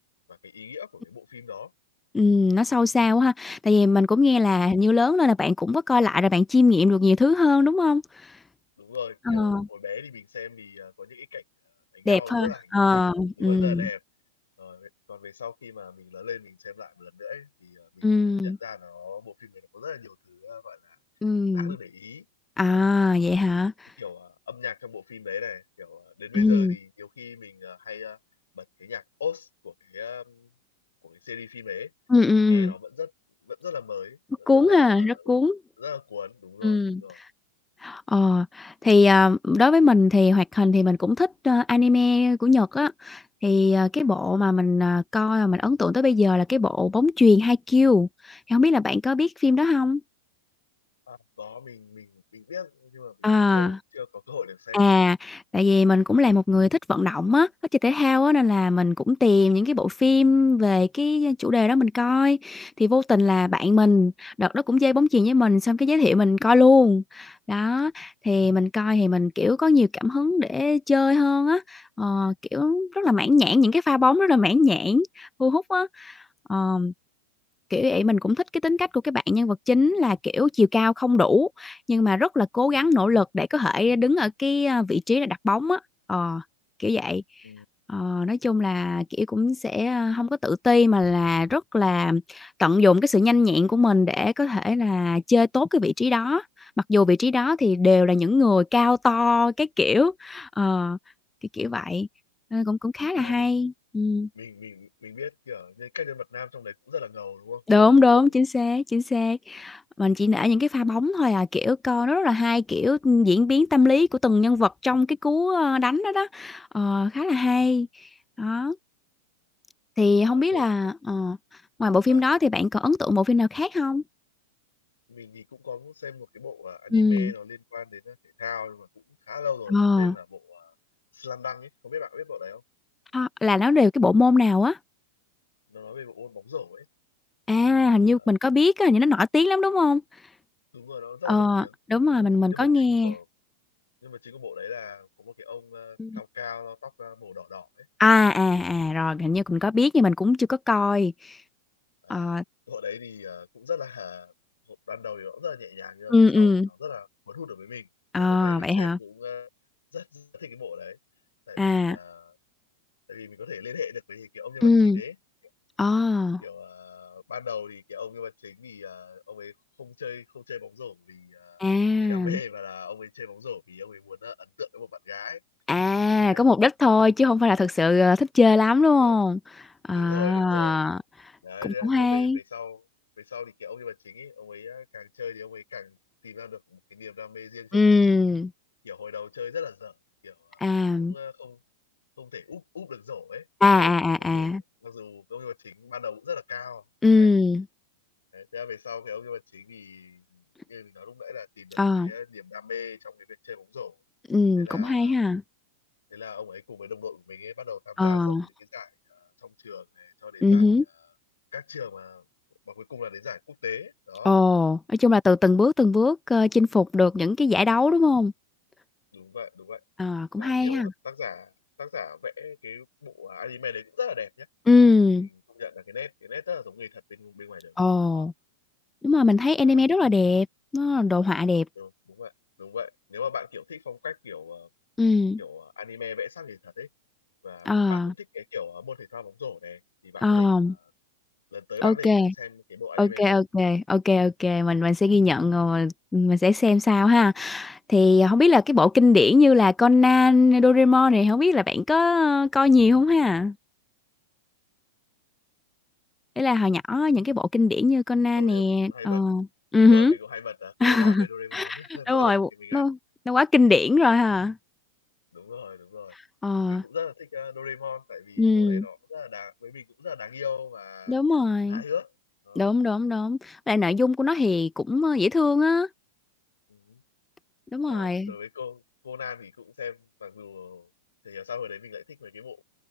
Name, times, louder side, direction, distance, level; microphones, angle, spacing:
voice 1, 0.3-1.7 8.8-11.4 11.9-13.0 13.4-14.0 14.6-21.0 21.5-22.2 22.6-22.8 24.0-28.2 28.5-30.5 31.0-31.9 32.5-33.1 33.4-35.3 35.8-37.2 51.1-54.8 59.3-59.4 87.4-87.6 103.1-103.5 104.3-108.2 117.4-117.8 120.2-120.7 122.1-122.2 125.1-130.7 131.1-132.6 135.7-136.9 138.0-138.3 140.7-141.7 142.1-143.2 144.0-147.9 152.0-152.4 152.7-154.3 154.7-157.9 158.2-159.5 159.9-161.0 161.5-162.3 163.1-165.2 166.4-171.6 172.0-175.4 176.2-176.4 179.0-179.2 179.9-180.9 181.4-182.8 183.2-186.0 186.2-188.0 188.8-189.9 190.2-190.6 191.0-191.6 192.2-193.9 194.2-196.9 197.1-197.3 198.3-204.0 204.6-205.1 206.1-210.6 211.5-212.2 212.6-214.3 219.1-219.8 220.4-221.5 221.8-224.5 225.2-227.8 228.1-228.3 229.6-229.9 231.7-232.3 232.6-234.7 235.4-236.9 237.4-240.8 241.5-243.4 258.4-259.2 259.7-262.9 265.3-266.1 266.5-271.2 271.6-272.1 272.4-272.7 276.7-277.0 277.9-280.9 281.2-282.6, left 7 dB, 85° left, 5.1 m, -38 dB
voice 2, 2.1-8.4 9.3-9.7 12.1-13.9 18.0-18.6 21.2-21.7 22.6-23.9 26.3-26.7 32.1-32.7 34.5-35.6 36.6-37.0 37.8-50.0 53.2-53.8 54.7-57.5 57.8-76.2 76.5-76.9 77.7-85.8 86.1-86.4 86.8-87.2 87.9-96.4 96.9-101.0 101.5-102.1 102.5-104.3 107.7-118.1 118.4-118.8 120.0-121.4 121.8-124.0 126.9-127.3 129.7-130.1 133.1-134.8 137.5-140.0 141.3-141.6 141.9-143.1 146.0-146.2 148.0-151.4 152.1-152.4 156.1-156.7 158.1-159.0 161.6-162.0 164.6-165.0 165.8-166.4 171.6-172.4 175.7-181.0 181.6-182.4 187.7-188.5 190.6-191.1 193.6-194.6 197.0-197.7 201.8-202.1 204.3-205.4 208.0-208.4 210.4-210.8 214.2-218.3 220.0-220.9 224.7-225.3 227.8-228.3 229.0-230.5 230.7-231.7 235.0-235.4 237.7-238.1 240.2-240.7 241.8-242.3 243.0-253.5 256.4-259.5 259.7-260.2 260.8-261.3 261.5-261.8 262.1-263.0 263.3-264.6 266.4-266.8 268.4-268.8 271.1-271.8 272.6-275.9 277.7-278.3, left 4 dB, 15° left, 0.8 m, -21 dB
hypercardioid pair, 110°, 0 cm